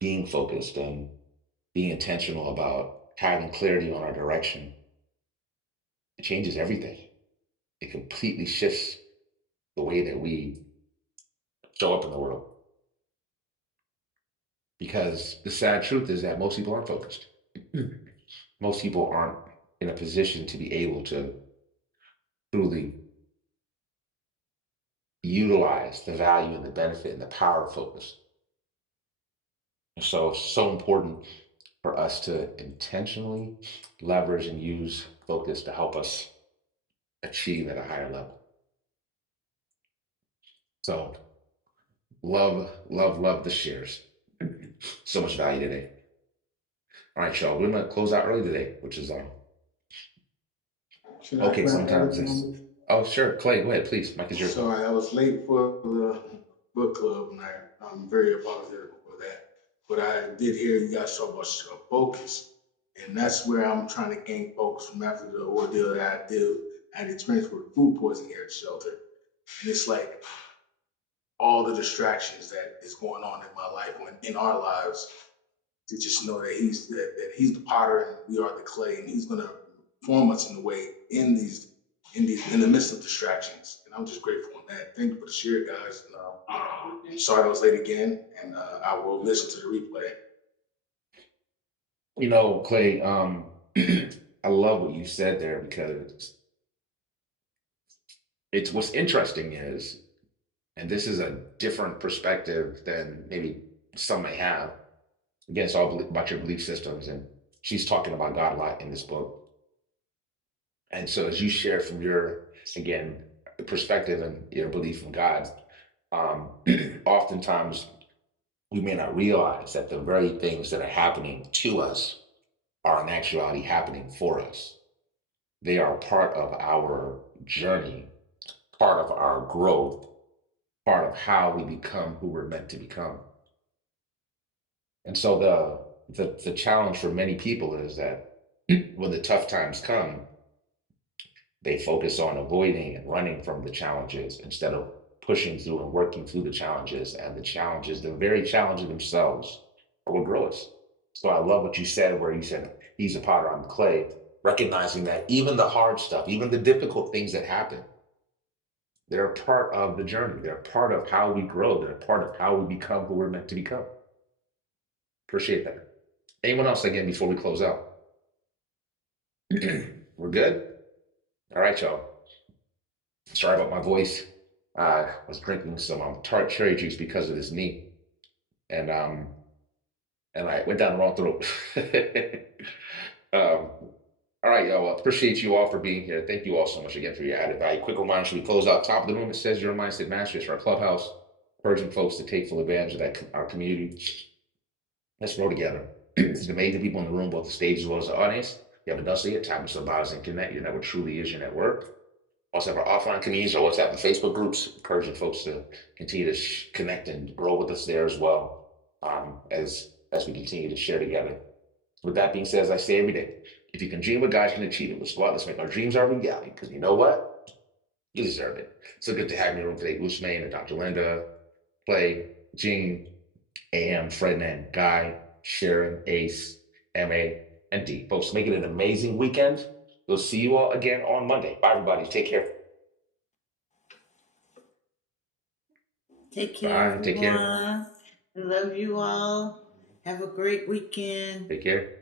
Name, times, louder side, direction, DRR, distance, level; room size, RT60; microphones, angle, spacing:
voice 1, 0.0-1.1 1.7-2.8 3.2-4.7 6.2-7.0 7.9-8.9 9.8-10.5 11.8-12.4 14.8-17.2 17.7-17.9 18.3-19.3 19.8-21.3 22.5-22.9 25.2-28.1 30.0-31.4 31.8-36.3 37.3-38.2 40.8-41.1 42.2-44.0 44.4-45.8 46.9-49.3 49.9-50.1 51.4-52.2 52.9-54.7 92.2-93.4 93.7-94.1 94.4-96.3 98.5-100.0 100.8-103.6 103.9-104.7 105.5-107.2 107.6-109.2 110.9-113.2 113.7-115.8 116.1-117.8 118.7-122.1 122.8-124.7 125.6-127.2 127.5-128.0 128.8-129.9 130.9-133.2 135.0-135.8 136.1-138.2 138.7-140.2 141.6-144.8 145.3-149.6 150.1-150.7 151.2-152.7 153.0-154.0 154.4-157.8 159.1-163.8 165.3-165.6 166.4-167.8 169.5-169.9 170.2-170.6 171.5-172.0 173.3-174.2 174.7-177.7 178.7-179.3 180.3-182.2 182.6-183.7 184.4-191.1 191.6-194.2 195.2-195.8 196.2-198.5 198.9-201.7 202.5-208.5 209.0-209.8 210.1-211.3 212.0-217.2 218.1-221.2 221.9-222.2 222.6-223.0 223.7-225.1 225.4-226.5 226.9-227.3 227.7-229.6 230.1-232.4 236.6-237.4 241.5-241.8, right 2 dB, 25° right, 3 dB, 1.2 m, -26 dB
voice 2, 51.0-52.5 54.4-56.4 56.7-59.4 59.9-62.4 63.0-66.6 66.9-68.9 69.5-70.5 71.4-75.2 75.9-79.5 80.0-81.6 82.0-90.1, left 6 dB, 50° left, 5 dB, 1.2 m, -27 dB
voice 3, 236.1-237.8 238.4-239.5 240.0-241.5, left 3 dB, 20° left, 6 dB, 1.1 m, -29 dB
9.5 x 4.2 x 2.7 m, 0.74 s
hypercardioid pair, 65°, 39 cm